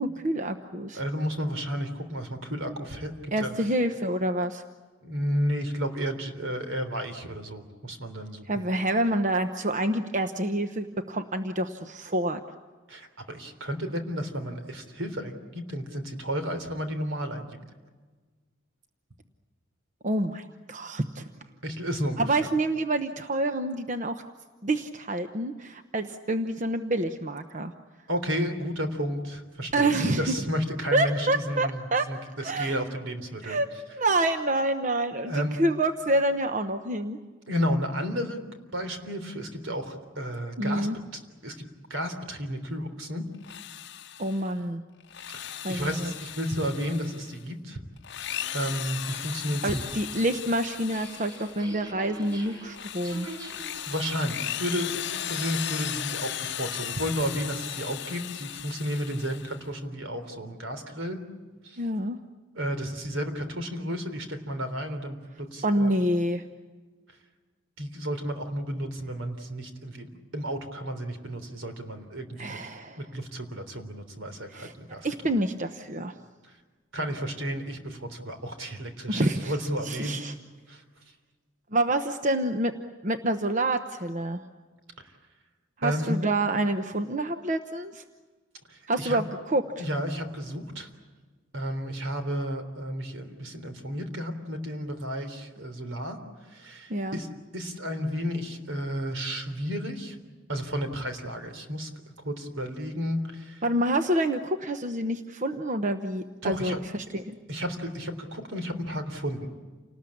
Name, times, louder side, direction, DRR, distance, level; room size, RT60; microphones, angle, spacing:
voice 1, 0.0-1.0 3.3-4.6 8.5-12.4 20.0-21.3 22.2-24.2 24.6-27.7 29.7-30.4 30.9-32.1 32.4-32.8 33.4-37.2 40.6-41.0 44.2-44.8 45.6-46.1 49.6-53.3 61.8-62.2 65.6-66.4 72.4-73.0 74.5-74.7 75.0-76.1 79.1-79.6 79.8-80.3 81.7-82.7 83.0-84.4 85.8-88.0 88.9-89.8 96.9-97.2 103.6-106.7 107.1-107.4, right 1 dB, 40° right, 7 dB, 1.0 m, -27 dB
voice 2, 0.9-3.6 5.0-8.6 12.9-17.6 21.6-22.4 28.1-33.6 35.3-35.6 37.5-38.4 38.7-40.9 41.1-41.7 41.9-43.2 45.3-47.8 48.5-49.8 53.9-61.2 61.6-61.8 62.6-65.9 67.8-72.6 73.0-75.1 76.9-80.2 80.7-80.8 85.8-86.2 88.7-89.2 89.8-90.9 91.5-96.2 96.5-97.3 97.5-100.2 100.5-101.9 102.2-103.6 106.4-106.8 107.5-109.5, equal, 75° right, 7 dB, 3.5 m, -32 dB
Drill, 43.3-44.5 45.0-47.4 48.0-51.7 52.2-59.6, left 11 dB, 60° left, 0.8 m, -36 dB
sound 1, 48.6-55.5, right 1 dB, 20° right, 5.6 m, -46 dB
29.0 x 19.5 x 8.6 m, 1.4 s
head